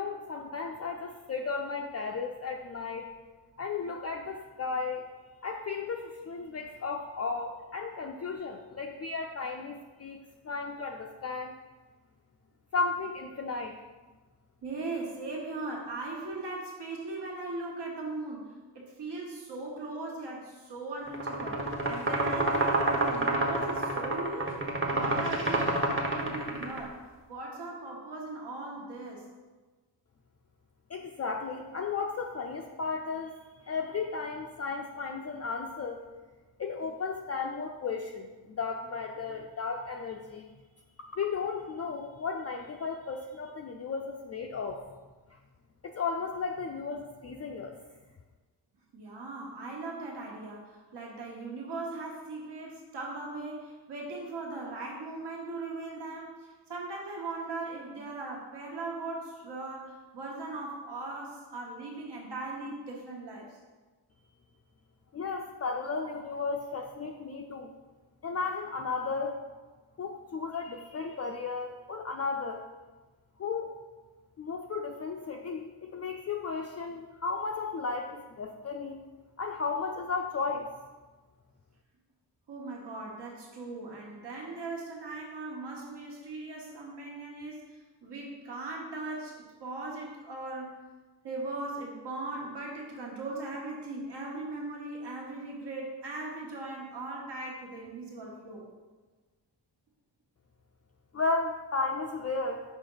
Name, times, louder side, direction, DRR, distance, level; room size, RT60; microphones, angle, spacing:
voice 1, 0.0-3.1 3.6-5.1 5.4-10.2 10.4-11.5 12.7-13.8 30.9-33.4 33.7-36.0 36.6-40.5 41.1-44.8 45.8-47.8 65.1-67.7 68.2-69.4 70.0-72.6 73.4-73.7 74.4-79.0 79.4-80.7 101.1-102.6, left 4 dB, 35° left, 2 dB, 0.4 m, -34 dB
voice 2, 14.6-18.5 18.7-24.6 24.9-27.0 27.3-29.2 39.2-39.4 48.9-63.5 65.7-65.8 82.5-87.6 88.0-90.8 91.2-98.6, right 2 dB, 60° right, -2 dB, 1.3 m, -39 dB
sound 1, 21.1-26.8, right 2 dB, 25° right, 1.0 m, -28 dB
5.0 x 4.9 x 3.9 m, 1.3 s
cardioid pair, 70°, 47 cm